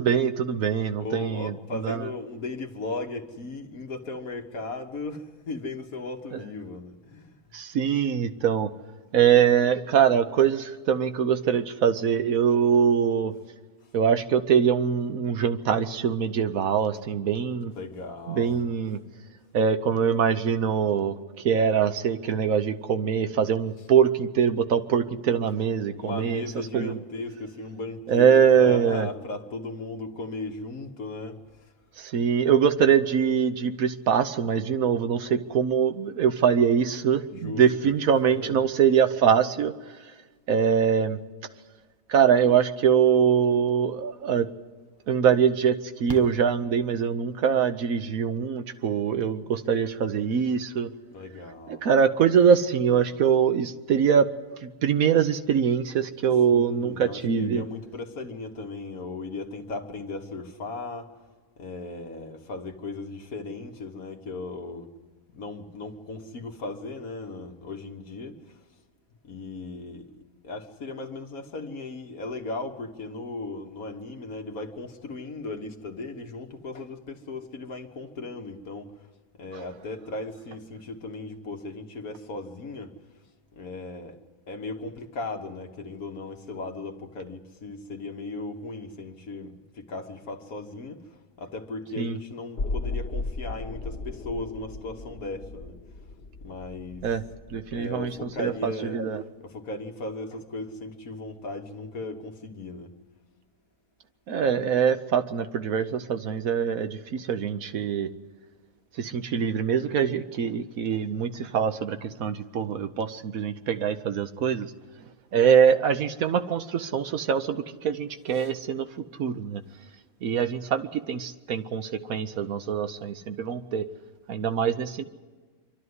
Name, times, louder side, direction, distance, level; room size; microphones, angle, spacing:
voice 1, 0.0-2.0 7.5-8.7 9.1-13.3 13.9-17.7 18.3-19.0 19.5-21.1 21.4-26.4 26.7-26.9 28.1-29.1 32.1-39.7 40.5-41.2 42.1-44.5 45.1-50.9 51.7-54.3 54.6-57.6 92.0-92.2 97.0-97.2 97.5-99.2 104.3-108.1 109.0-114.7 115.3-118.9 119.2-119.6 120.2-123.8 124.3-125.0, right 7 dB, 75° right, 1.3 m, -23 dB
voice 2, 1.0-7.3 17.8-18.6 25.9-28.3 28.5-31.4 37.3-37.9 38.2-38.7 51.1-51.8 56.5-61.1 61.6-64.9 65.3-68.5 69.2-70.1 70.4-78.9 79.4-82.9 83.5-84.2 84.5-95.8 96.4-97.1 97.7-99.0 99.4-102.9 118.3-118.5, left 2 dB, 75° left, 1.8 m, -37 dB
Fireworks, 46.1-47.4 49.2-49.3 49.5-49.6, right 1 dB, 20° right, 1.1 m, -41 dB
sound 1, 92.6-98.5 98.9-99.0, left 3 dB, 50° left, 1.6 m, -36 dB
25.5 x 12.5 x 9.6 m
omnidirectional pair, 1.5 m